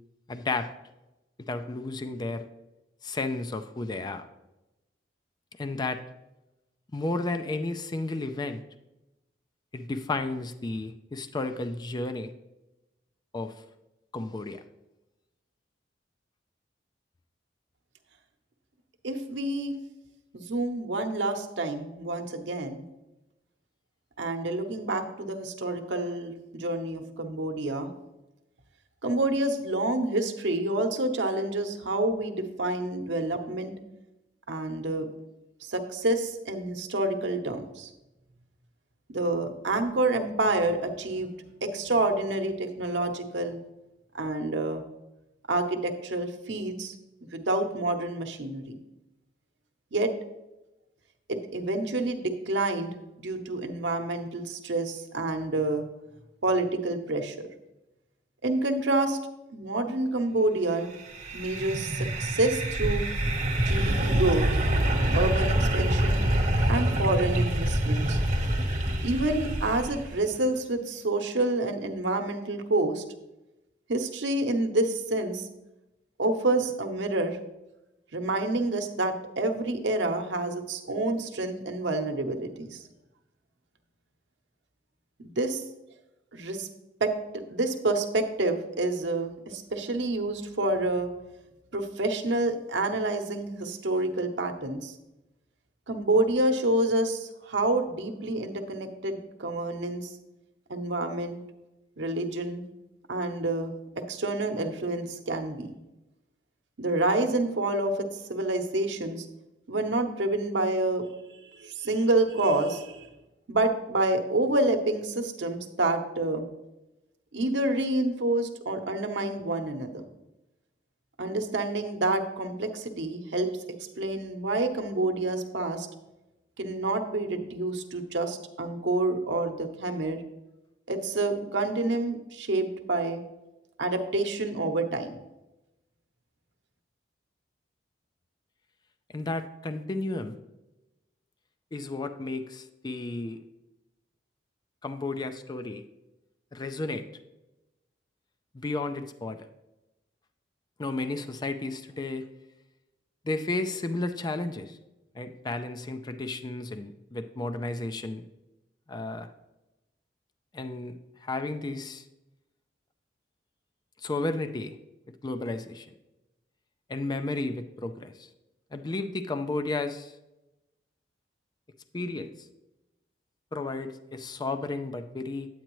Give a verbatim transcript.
adapt without losing their sense of who they are. And that more than any single event, it defines the historical journey of Cambodia. If we zoom one last time, once again, and looking back to the historical journey of Cambodia, Cambodia's long history also challenges how we define development and uh, success in historical terms. The Angkor Empire achieved extraordinary technological and uh, architectural feats without modern machinery. Yet, it eventually declined due to environmental stress and uh, political pressure. In contrast, modern Cambodia measures success through G D P growth, urban expansion, and foreign investments. Even as it wrestles with social and environmental cost, history in this sense offers a mirror, reminding us that every era has its own strength and vulnerabilities. This respect, this perspective is uh, especially used for uh, professional analyzing historical patterns. Cambodia shows us how deeply interconnected governance, environment, religion, and uh, external influence can be. The rise and fall of its civilizations were not driven by a single cause, but by overlapping systems that uh, either reinforced or undermined one another. Understanding that complexity helps explain why Cambodia's past cannot be reduced to just Angkor or the Khmer. It's a continuum shaped by adaptation over time. And that continuum is what makes the Cambodia story resonate beyond its border. Now, many societies today they face similar challenges, right? Balancing traditions and with modernization, uh, and having this sovereignty with globalization and memory with progress. I believe the Cambodia's experience provides a sobering but very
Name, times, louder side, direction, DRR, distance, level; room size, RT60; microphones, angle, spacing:
voice 1, 0.3-0.7 1.5-2.5 3.0-4.2 5.6-6.0 6.9-8.6 9.7-12.3 13.3-13.5 14.1-14.6 139.1-140.4 141.7-143.4 144.8-145.8 146.5-147.1 148.5-149.5 150.8-152.3 153.2-154.8 155.1-158.3 158.9-159.3 160.5-162.1 164.0-164.8 165.2-165.9 166.9-168.3 168.7-170.1 171.9-172.3 173.5-175.5, left 2 dB, 25° left, 8 dB, 0.4 m, -33 dB
voice 2, 19.0-19.8 20.3-22.8 24.2-27.9 29.0-33.7 34.5-35.1 35.6-37.9 39.1-41.3 41.6-43.6 44.1-44.8 45.5-46.9 47.3-48.8 49.9-50.1 51.3-52.9 53.2-55.9 56.4-57.5 58.4-59.2 59.5-60.9 61.3-63.1 63.6-64.5 65.1-66.2 66.7-68.2 69.0-73.0 73.9-75.5 76.2-77.4 78.1-82.8 85.2-85.6 86.3-86.7 87.0-91.1 91.7-94.9 95.9-100.1 100.7-101.4 102.0-102.6 103.1-103.7 104.1-105.8 106.8-109.3 109.7-113.1 113.5-116.5 117.3-120.0 121.2-123.5 124.0-125.9 126.6-130.2 130.9-133.2 133.8-135.2, right 2 dB, 85° right, 6 dB, 0.9 m, -28 dB
sound 1, 61.0-70.2, right 1 dB, 40° right, 1.2 m, -26 dB
9.0 x 8.8 x 3.1 m, 0.98 s
head